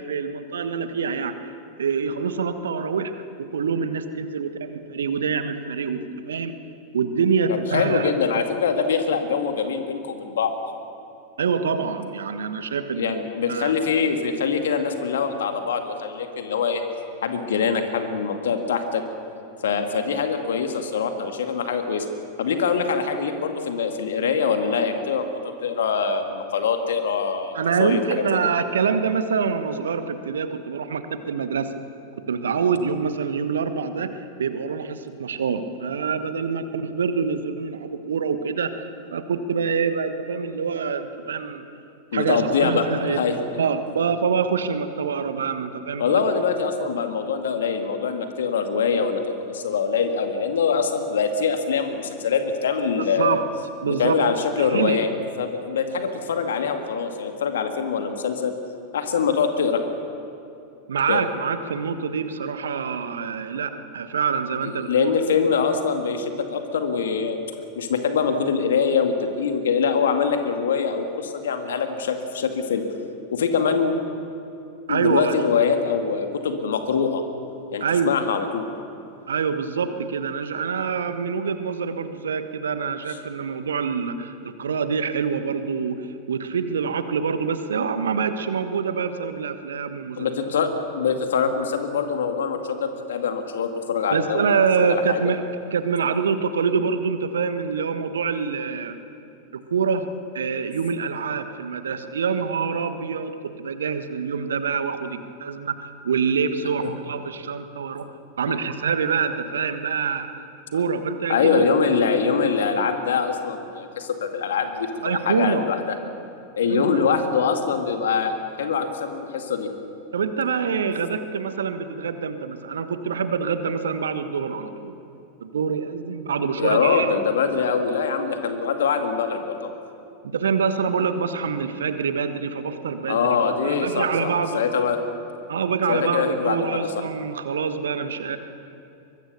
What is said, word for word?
المنطقه اللي انا فيها يعني يخلصوا لقطه واروح وكل لهم الناس تنزل وتعمل فريق وده يعمل فريق وتبقى فاهم والدنيا حلوه جدا على فكره. ده بيخلق جو جميل بينكم وبين بعض. ايوه طبعا يعني انا شايف يعني بتخلي فيه بتخلي كده الناس كلها وانت على بعض وتخليك اللي هو ايه حابب جيرانك حابب المنطقه بتاعتك. فدي حاجه كويسه الصراحه. انا شايف انها حاجه كويسه. طب ليك اقول لك على حاجه ليك برضه في في القرايه ولا لا؟ بتقرا كتب تقرا مقالات تقرا انا يمكن الكلام ده مثلا وانا صغير في ابتدائي كنت بروح مكتبه المدرسه. كنت متعود يوم مثلا يوم الاربع ده بيبقى ورانا حصه نشاط فبدل ما كانوا كبروا ينزلوني نلعبوا كوره وكده فكنت بقى ايه بقى فاهم اللي هو فاهم حاجه تقضيها بقى. اه فبخش المكتبه اقرا بقى انت فاهم. والله انا دلوقتي اصلا بقى الموضوع ده قليل. موضوع انك تقرا روايه ولا تقرا قصه بقى قليل قوي لانه اصلا بقت في افلام ومسلسلات بتتعمل بتتعمل على شكل الروايات فبقت حاجه بتتفرج عليها وخلاص. يعني تتفرج على فيلم ولا مسلسل احسن ما تقعد تقرا. معاك معاك في النقطه دي بصراحه. لا فعلا زي ما انت بتقول لان الفيلم اصلا بيشدك اكتر ومش محتاج بقى مجهود القرايه والتدقيق وكده. لا هو عمل لك الروايه او القصه دي عملها لك بشكل في شكل فيلم. وفي كمان ايوه دلوقتي روايات او كتب مقروءه يعني أيوة. تسمعها على طول. ايوه بالظبط كده. انا انا من وجهه نظري برضه زيك كده. انا شايف ان موضوع القراءه دي حلوه برضه وتفيد للعقل برضه بس ما بقتش موجوده بقى بسبب الافلام بتتفرج بسبب برضه موضوع الماتشات ده. بتتابع ماتشات بتتفرج على بس انا كانت كانت من عادات وتقاليدي برضه انت فاهم اللي هو موضوع الكوره. يوم الالعاب في المدرسه يا نهار ابيض كنت بجهز لليوم ده بقى واخد الجزمه واللبس واحطها في الشنطه واروح اعمل حسابي بقى انت فاهم بقى كوره. فانت ايوه يوم يوم الالعاب ده اصلا القصه بتاعت الالعاب دي بتبقى حاجه لوحدها. اليوم لوحده اصلا بيبقى حلو على بسبب الحصه دي. طب انت بقى ايه غداك مثلا بتتغدى امتى مثلا؟ انا كنت بحب اتغدى مثلا بعد الظهر على طول. الظهر يأذن بعده بشويه. اه ده بدري قوي. لا يا عم ده احنا بنتغدى بعد المغرب طبعا. انت فاهم بقى انا بقول لك بصحى من الفجر بدري فبفطر بدري. اه دي صح ساعتها بقى اه باجي على بعض خلاص بقى انا مش قادر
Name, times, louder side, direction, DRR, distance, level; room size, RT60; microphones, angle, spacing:
voice 1, 0.0-6.5 6.9-8.4 11.4-13.2 13.5-13.8 27.5-31.7 32.3-41.6 42.1-43.2 43.6-46.2 53.0-53.4 53.8-54.2 54.6-55.0 60.9-65.1 74.9-75.4 77.8-78.2 79.3-90.3 94.1-95.4 95.7-99.0 99.5-100.1 100.3-108.1 108.4-110.3 110.7-111.6 115.0-115.7 116.7-117.1 120.1-124.9 125.4-127.1 130.2-133.4 133.6-134.6 135.5-138.4, right 6 dB, 65° right, 10 dB, 1.3 m, -25 dB
voice 2, 7.5-10.6 13.0-16.8 17.2-19.0 19.6-22.1 22.4-28.4 42.1-43.4 46.0-53.4 53.8-55.1 55.4-58.5 58.9-59.8 61.1-61.2 64.6-67.4 67.8-72.8 73.3-73.9 74.9-77.2 77.7-78.7 90.2-95.2 106.8-106.9 111.3-116.0 116.5-119.7 126.6-129.8 133.1-134.3 134.5-135.0 135.9-137.0, left 6 dB, 65° left, 6 dB, 2.2 m, -23 dB
23.5 x 21.5 x 6.9 m, 2.7 s
figure-of-eight pair, 90°, 0 cm